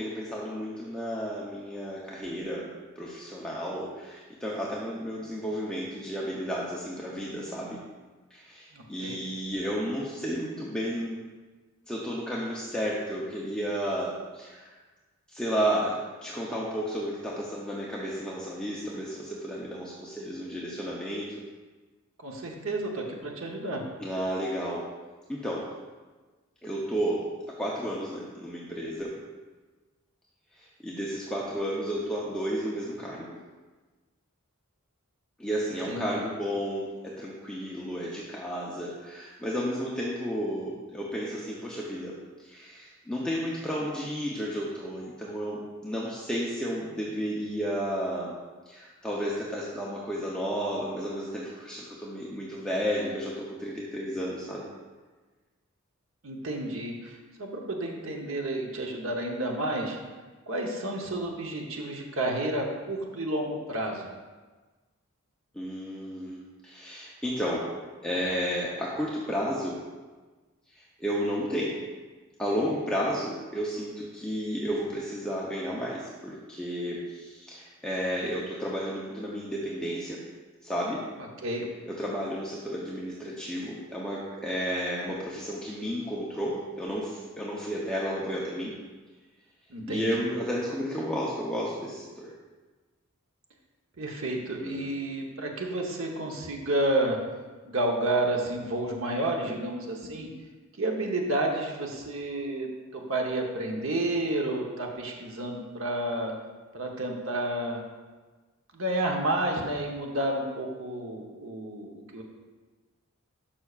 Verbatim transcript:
tenho pensado muito na minha carreira profissional e tam até no meu desenvolvimento de habilidades, assim, pra vida, sabe. Ok. E eu não sei muito bem se eu tô no caminho certo. Eu queria, sei lá, te contar um pouco sobre o que tá passando na minha cabeça em relação a isso, talvez se você puder me dar uns conselhos, um direcionamento. Com certeza, eu tô aqui pra te ajudar. Ah, legal. Então, eu tô há quatro anos na numa empresa e desses quatro anos eu tô há dois no mesmo cargo. E assim, é um Entendo. cargo bom, é tranquilo, é de casa, mas ao mesmo tempo eu penso assim: "Poxa vida, não tenho muito pra onde ir de onde eu tô", então eu não sei se eu deveria talvez tentar estudar uma coisa nova, mas ao mesmo tempo fico achando que eu tô mei muito velho, eu já tô com trinta e três anos, sabe. Entendi. Só para poder entender e te ajudar ainda mais, quais são os seus objetivos de carreira a curto e longo prazo? Hum. Então, eh, a curto prazo eu não tenho. A longo prazo, eu sinto que eu vou precisar ganhar mais, porque, eh, eu tô trabalhando muito na minha independência, sabe. Ok. Eu trabalho no setor administrativo, é uma é uma profissão que me encontrou, eu não fu eu não fui até ela, ela veio até mim. E eu Entendi. até descobri que eu gosto, eu gosto desse setor. Perfeito. Uhum. E para que você consiga galgar, assim, voos maiores, digamos assim, que habilidades você toparia aprender ou tá pesquisando para para tentar ganhar mais, né, e mudar um pouco o o que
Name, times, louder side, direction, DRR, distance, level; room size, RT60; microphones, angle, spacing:
voice 1, 0.0-2.7 3.0-7.8 8.3-11.2 11.9-14.7 15.3-21.3 24.0-24.8 25.3-25.7 26.6-27.3 27.6-29.1 30.6-33.3 35.4-42.1 42.4-48.4 48.7-54.7 65.5-67.7 68.0-69.8 70.7-71.8 72.4-80.2 80.6-81.0 81.9-88.8 89.9-92.3 94.6-94.9, equal, 5° left, -6 dB, 0.7 m, -32 dB
voice 2, 8.7-9.2 22.2-23.8 35.9-36.2 56.2-60.0 60.5-64.1 81.2-81.7 89.7-90.1 94.0-97.2 97.6-100.3 100.8-106.3 106.7-107.8 108.7-112.2, right 1 dB, 65° right, 1 dB, 1.0 m, -30 dB
11.5 x 5.7 x 2.4 m, 1.3 s
head